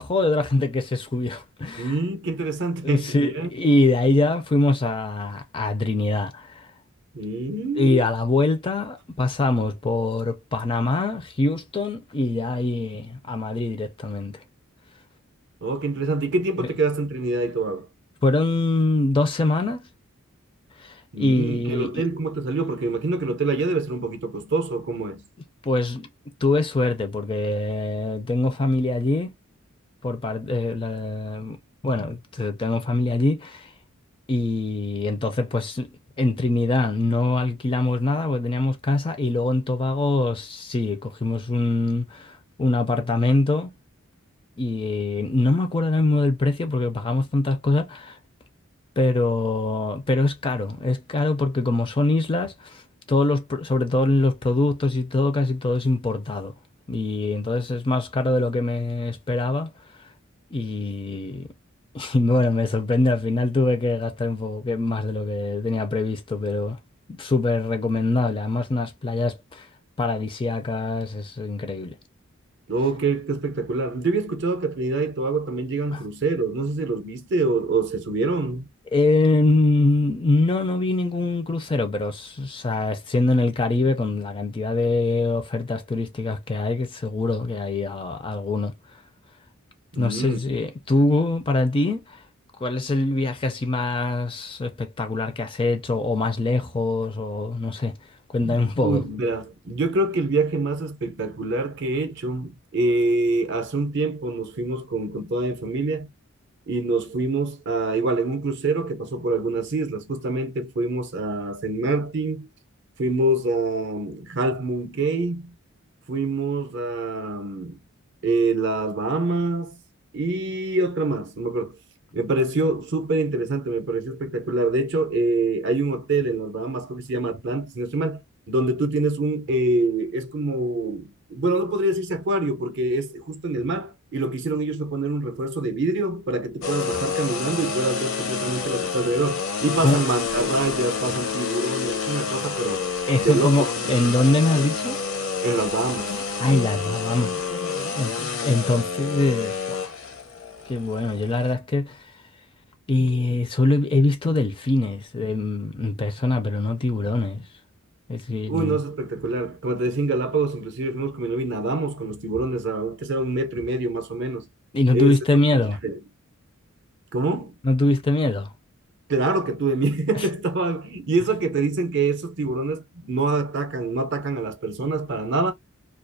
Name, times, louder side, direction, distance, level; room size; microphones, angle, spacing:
voice 1, 0.0-2.0 2.8-6.7 7.8-14.4 16.6-16.7 18.2-19.9 20.8-22.0 25.6-26.1 26.4-29.3 30.0-31.6 31.8-33.7 34.3-43.7 44.6-48.2 49.0-52.8 53.1-56.5 56.9-59.7 60.5-61.5 61.9-66.8 67.2-69.7 70.0-71.9 75.9-76.0 78.9-88.7 90.0-92.2 92.6-98.0 98.3-99.0 139.8-140.0 143.1-145.0 146.1-149.9 150.7-152.1 152.9-157.5 158.1-158.8 164.7-165.8 167.6-168.5 170.1-170.3, left 2 dB, 25° left, 0.4 m, -23 dB
voice 2, 1.8-3.5 7.1-8.0 15.6-17.9 21.1-25.2 72.7-78.7 89.9-90.4 98.5-106.1 106.7-112.5 113.0-115.5 116.1-117.8 118.2-119.8 120.1-121.8 122.1-128.2 128.5-142.9 143.2-143.5 143.8-144.1 145.4-146.1 158.5-164.5 164.9-165.2 165.5-166.0 167.1-167.5 169.1-175.5, right 2 dB, 55° right, 0.6 m, -25 dB
sound 1, 136.6-151.5, left 6 dB, 60° left, 0.6 m, -29 dB
2.3 x 2.3 x 2.5 m
head